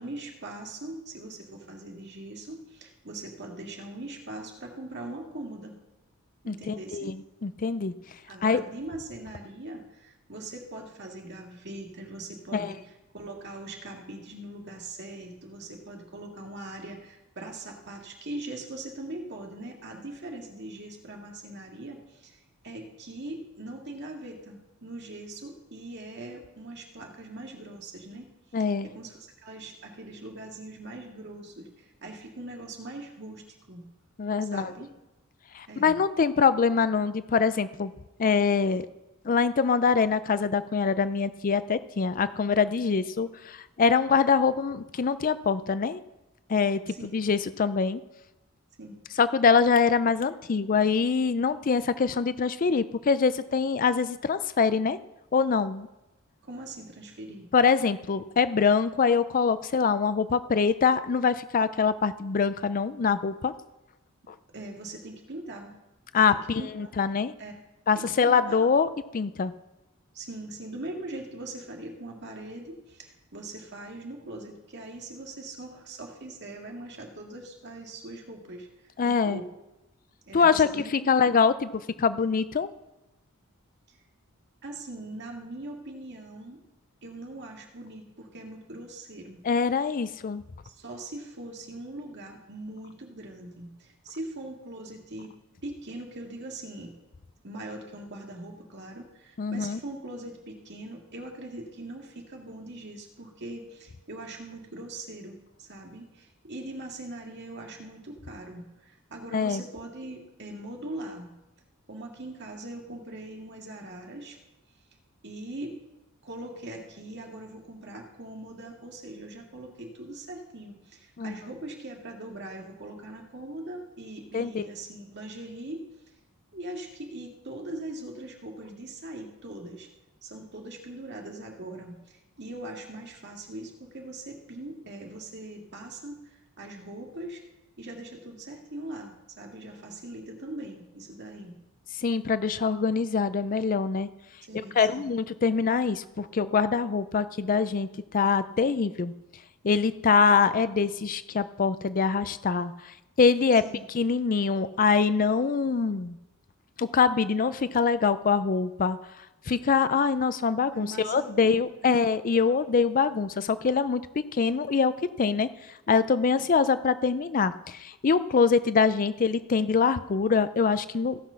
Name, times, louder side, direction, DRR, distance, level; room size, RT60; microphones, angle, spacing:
voice 1, 0.0-5.7 6.4-7.2 8.3-22.4 22.6-28.3 28.8-33.4 33.7-33.9 34.4-34.9 35.7-36.0 46.9-47.1 48.8-49.0 56.4-57.5 64.5-65.7 66.3-66.9 67.4-67.6 67.9-68.6 70.1-78.7 79.0-79.5 80.3-81.4 84.6-86.6 87.0-89.4 90.6-95.3 95.6-96.9 97.4-111.3 111.9-114.4 115.2-115.8 116.2-125.9 126.5-129.9 130.2-137.4 137.8-141.6 144.5-145.1 153.6-153.9 160.7-161.6 161.8-162.0, right 2 dB, 55° right, 1 dB, 2.0 m, -41 dB
voice 2, 6.5-7.9 8.4-8.6 12.5-12.7 28.5-28.9 34.2-34.7 35.5-37.9 38.2-38.9 39.2-46.0 46.5-48.0 49.2-55.0 55.3-55.9 57.5-63.5 64.3-64.4 66.1-67.3 67.9-68.9 69.1-69.5 79.0-79.4 80.3-81.7 82.0-82.7 89.4-90.4 99.4-99.8 109.3-109.6 121.2-121.4 124.3-124.6 142.0-144.1 144.8-147.9 148.1-149.1 149.6-152.9 153.2-153.6 153.9-156.2 156.8-159.0 159.5-164.0 164.3-164.9 165.2-165.5 165.9-171.2, left 5 dB, 40° left, 14 dB, 0.4 m, -24 dB
15.0 x 6.1 x 5.7 m, 0.98 s
head